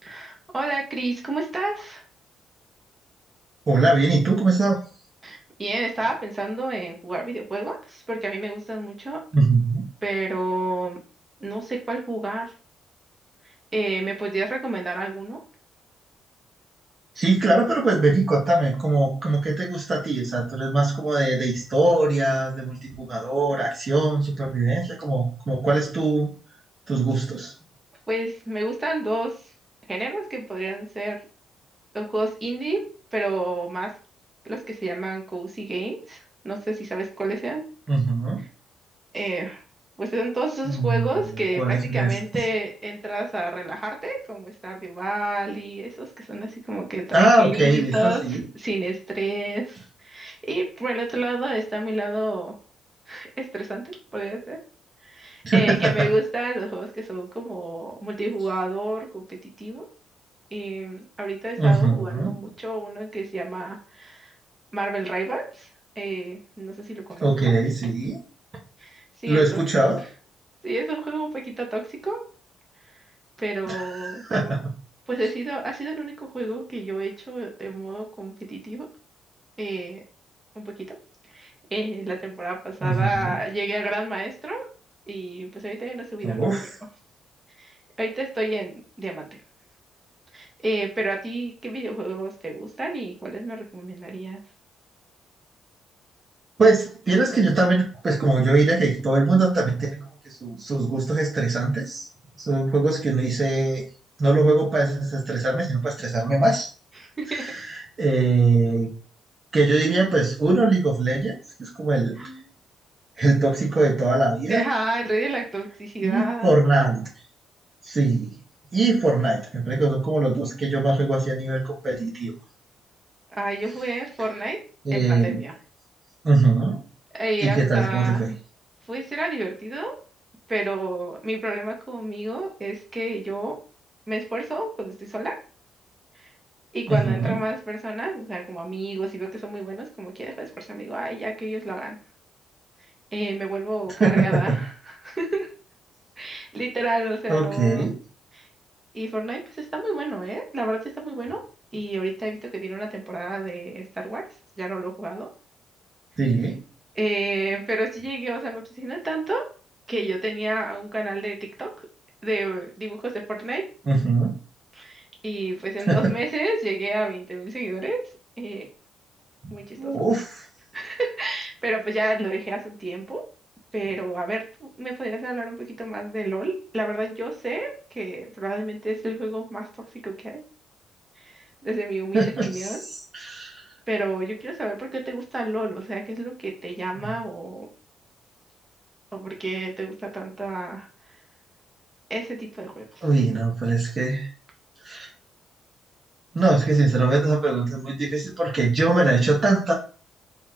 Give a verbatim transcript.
Hola Cris, ¿cómo estás? Hola, bien, ¿y tú cómo estás? Bien, estaba pensando en jugar videojuegos porque a mí me gustan mucho, Ujú. pero no sé cuál jugar. Eh, ¿me podrías recomendar alguno? Sí, claro, pero pues ven y contame, como, como qué te gusta a ti, o sea, tú eres más como de, de historias, de multijugador, acción, supervivencia, como, como cuáles tu, tus gustos. Pues me gustan dos géneros que podrían ser los juegos indie, pero más los que se llaman cozy games. No sé si sabes cuáles sean. Ujú. Eh, pues son todos esos juegos Mm, que ¿cuáles son estos? prácticamente entras a relajarte, como Stardew Valley, esos que son así como que Ah, ok, listo, tranquilitos, sí. sin estrés. Y por el otro lado está mi lado estresante, podría ser, eh, que me gustan los juegos que son como multijugador, competitivo. Y ahorita he estado jugando Ujú. mucho uno que se llama Marvel Rivals. Eh, no sé si lo Ok, conozcas. sí, Sí, lo he entonces, escuchado. sí, es un juego un poquito tóxico, pero pues ha sido, ha sido el único juego que yo he hecho de modo competitivo, eh, un poquito. En la temporada Ujú. pasada llegué a Gran Maestro y pues ahorita ya no he subido algún Uf. nivel. Ahorita estoy en Diamante. Eh, pero a ti, ¿qué videojuegos te gustan y cuáles me recomendarías? Pues, vieras que yo también, pues como yo diría que todo el mundo también tiene como que su- sus gustos estresantes. Son juegos que uno dice, no lo juego para desestresarme, sino para estresarme más. Eh, que yo diría, pues, uno, League of Legends, que es como el, el tóxico de toda la vida. Ajá, el rey de la Y toxicidad. Fortnite, sí. Y Fortnite, me parece que son como los dos que yo más juego así a nivel competitivo. Ah, yo jugué Fortnite en Eh, pandemia. Ujú. Y ¿Y qué tal? ¿Cómo te hasta, fue? pues era divertido, pero mi problema conmigo es que yo me esfuerzo cuando estoy sola y cuando entran Ujú. más personas, o sea, como amigos y veo que son muy buenos, como que dejo de esforzarme, digo, ay, ya que ellos lo hagan. Eh, me vuelvo cargada, literal, o sea, Ok. no. Y Fortnite, pues está muy bueno, ¿eh? La verdad sí está muy bueno. Y ahorita he visto que tiene una temporada de Star Wars, ya no lo he jugado. Sí. Eh, pero sí llegué, o sea, me obsesioné tanto que yo tenía un canal de TikTok de dibujos de Fortnite Ujú. y pues en dos meses llegué a veinte mil seguidores. eh, Muy chistoso. Uf. Pero pues ya lo dejé hace un tiempo. Pero a ver, ¿tú ¿me podrías hablar un poquito más de LOL? La verdad yo sé que probablemente es el juego más tóxico que hay, desde mi humilde opinión. Pero yo quiero saber por qué te gusta LOL, o sea, qué es lo que te llama o, o por qué te gusta tanto a ese tipo de juegos. Uy, no, pero es que. No, es que sinceramente esa pregunta es muy difícil porque yo me la he hecho tanta.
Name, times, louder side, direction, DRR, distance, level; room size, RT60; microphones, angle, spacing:
voice 1, 0.0-2.0 5.2-9.2 10.0-11.0 11.4-12.5 13.7-15.4 28.1-29.5 29.9-31.2 31.9-32.8 33.1-33.9 34.4-37.6 39.1-39.6 40.0-52.5 53.1-54.6 55.0-59.9 60.5-64.3 64.7-65.7 65.9-67.5 68.8-69.6 70.6-72.2 73.4-74.2 75.1-78.9 79.6-80.0 80.5-81.0 81.3-84.7 85.1-86.7 87.6-89.3 90.3-94.4 107.0-107.5 112.2-112.4 114.5-116.5 123.3-124.6 124.9-125.5 127.2-128.3 128.9-129.9 130.5-133.6 134.1-135.4 136.2-136.3 136.7-142.0 143.1-145.5 146.2-147.8 148.3-148.5 148.9-151.4 151.7-154.2 154.6-155.3 156.9-159.4 159.9-161.7 162.2-163.7 164.8-168.1 168.4-168.7 169.5-169.9 170.7-173.2 173.7-179.7 180.0-180.4 181.2-182.8 183.9-187.7 189.1-190.9 192.1-193.0, right 2 dB, 20° right, 0 dB, 1.5 m, -30 dB
voice 2, 3.7-4.8 9.3-9.8 17.1-26.3 26.9-27.5 37.9-38.4 40.7-41.1 41.6-42.1 47.1-48.4 55.4-56.1 61.6-62.3 67.2-68.2 69.3-70.1 73.7-74.7 82.8-83.3 86.2-86.8 96.6-100.0 100.2-102.1 102.4-103.8 104.2-106.7 107.3-108.9 109.5-111.3 111.6-112.3 113.2-114.6 116.0-117.1 117.8-118.3 118.7-122.3 124.8-125.4 126.2-126.8 127.4-128.3 136.9-137.4 143.9-144.6 147.3-148.0 156.2-156.6 163.9-164.3 165.9-166.1 169.4-170.4 182.1-183.6 193.0-194.3 194.8-195.1 196.3-199.7, right 3 dB, 40° right, -2 dB, 1.3 m, -22 dB
4.3 x 3.7 x 3.0 m, 0.38 s
cardioid pair, 90°, 0 cm